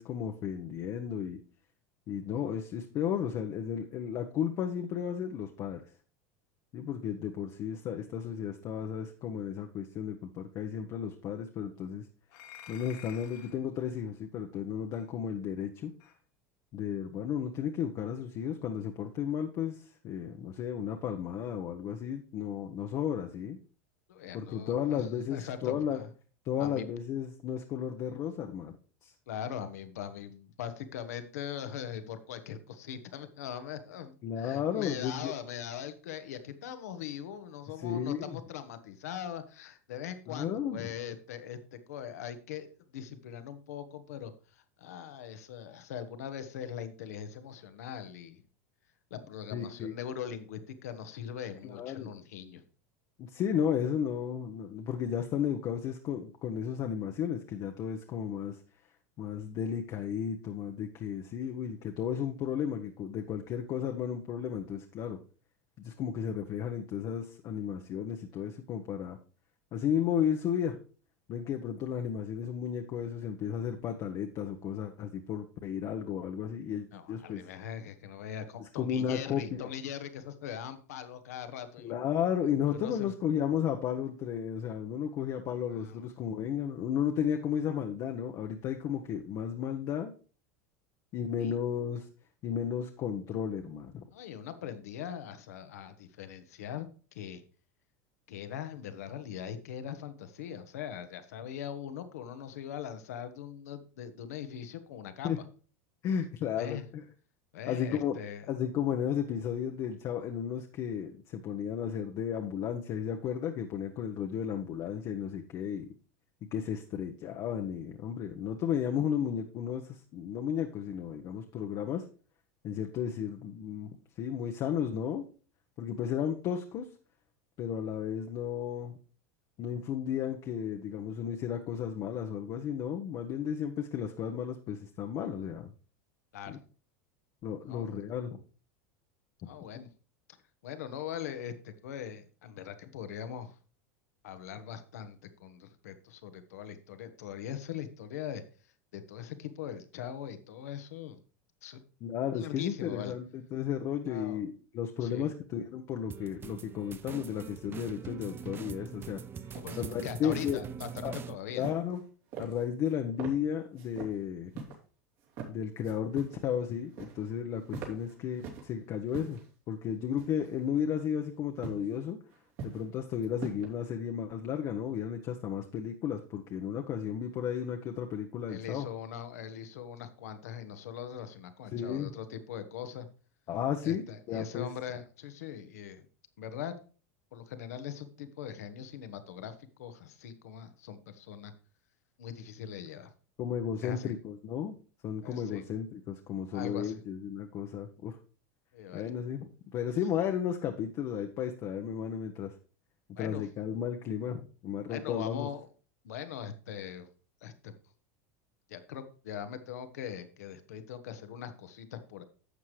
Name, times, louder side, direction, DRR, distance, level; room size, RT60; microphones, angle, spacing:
voice 1, 0.0-1.4 2.1-5.8 6.7-12.0 12.7-15.9 16.7-23.6 24.3-26.0 26.5-28.7 29.0-29.1 34.2-35.3 37.8-38.4 40.3-40.9 49.5-49.9 51.7-52.1 53.2-58.6 59.2-65.2 65.8-69.2 69.7-70.8 71.3-77.4 78.8-79.6 81.8-90.1 91.1-92.1 92.4-94.1 105.2-105.4 106.0-107.0 107.7-108.2 108.5-115.9 116.5-122.0 122.6-123.9 124.2-125.3 125.8-126.9 127.6-129.0 129.6-135.7 136.5-136.6 137.4-138.4 139.7-139.8 152.0-159.2 159.7-160.6 161.0-161.2 161.5-162.0 162.4-164.5 165.5-169.4 169.7-172.2 172.6-178.9 181.7-182.1 183.5-184.7 193.4-194.8 195.0-198.2 198.9-202.5 203.1-205.5, left 8 dB, 45° left, 3 dB, 1.0 m, -33 dB
sound 1, 12.3-13.6 14.9-15.1 16.0-16.2, left 10 dB, 65° left, 1.6 m, -50 dB
voice 2, 24.1-26.1 26.6-26.9 29.3-48.4 49.1-52.6 76.9-81.9 82.7-83.1 85.7-86.0 91.4-91.6 94.1-97.4 98.3-105.3 106.5-106.8 107.5-108.4 136.3-136.6 137.7-137.9 139.4-139.9 140.6-143.6 144.2-148.4 148.9-151.2 151.6-151.8 152.3-153.1 154.1-154.4 155.0-155.3 159.5-161.6 178.5-183.1 183.8-186.1 186.4-186.7 187.3-191.5 192.2-193.1 193.8-194.1 195.2-195.6 196.5-197.0 198.7-199.1 203.2-203.5 204.9-205.7 206.0-207.1 207.4-207.7 208.7-212.2, left 9 dB, 80° left, 10 dB, 1.3 m, -41 dB
sound 2, 156.1-161.3, right 7 dB, 25° right, 0.6 m, -43 dB
sound 3, 159.5-159.7 160.1-160.5 161.5-162.0 162.3-162.9 163.2-163.4 163.8-164.1 164.5-164.8 165.2-165.5 165.8-166.5 166.7-167.3 167.6-168.7 169.1-169.5 170.2-170.6 171.6-171.9 172.3-172.9 173.2-173.7, right 5 dB, 60° right, 3.3 m, -42 dB
11.5 x 7.3 x 3.2 m, 0.38 s
hypercardioid pair, 100°, 8 cm